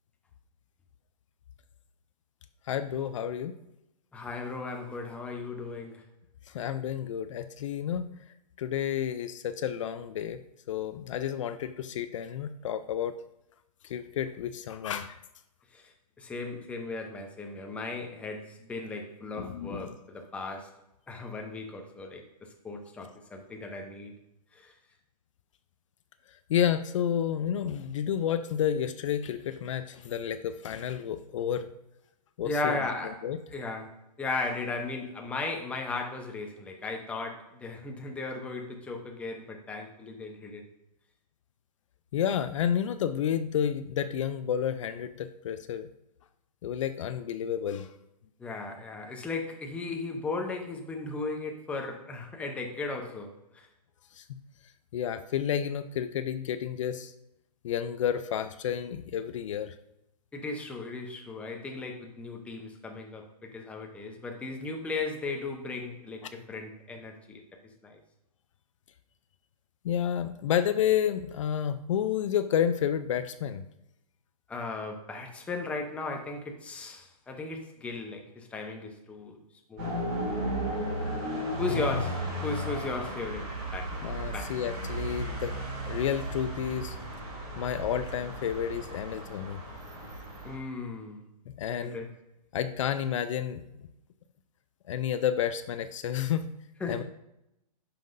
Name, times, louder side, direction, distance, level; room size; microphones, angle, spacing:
voice 1, 2.7-3.5 6.5-8.1 8.6-10.4 10.7-13.2 13.8-15.2 19.4-19.9 26.5-31.7 32.4-32.8 33.2-33.4 42.1-45.9 46.6-47.9 54.1-54.2 54.9-57.1 57.6-59.7 69.8-73.6 81.7-82.0 84.0-85.5 85.9-87.0 87.6-89.6 91.6-92.0 92.5-93.6 94.9-96.5 96.9-97.0, left 9 dB, 50° left, 0.5 m, -30 dB
voice 2, 4.1-6.0 15.7-15.9 16.2-20.8 21.1-24.2 24.5-24.7 32.4-33.3 33.5-33.9 34.2-40.6 48.4-53.7 60.3-67.4 67.8-68.0 74.5-79.4 79.7-79.9 81.6-84.0 84.3-84.5 90.4-91.2 91.8-92.1 96.8-97.0, left 3 dB, 5° left, 0.7 m, -36 dB
sound 1, 79.8-90.6, right 1 dB, 30° right, 2.7 m, -35 dB
10.5 x 5.8 x 2.6 m
hypercardioid pair, 150°, 20 cm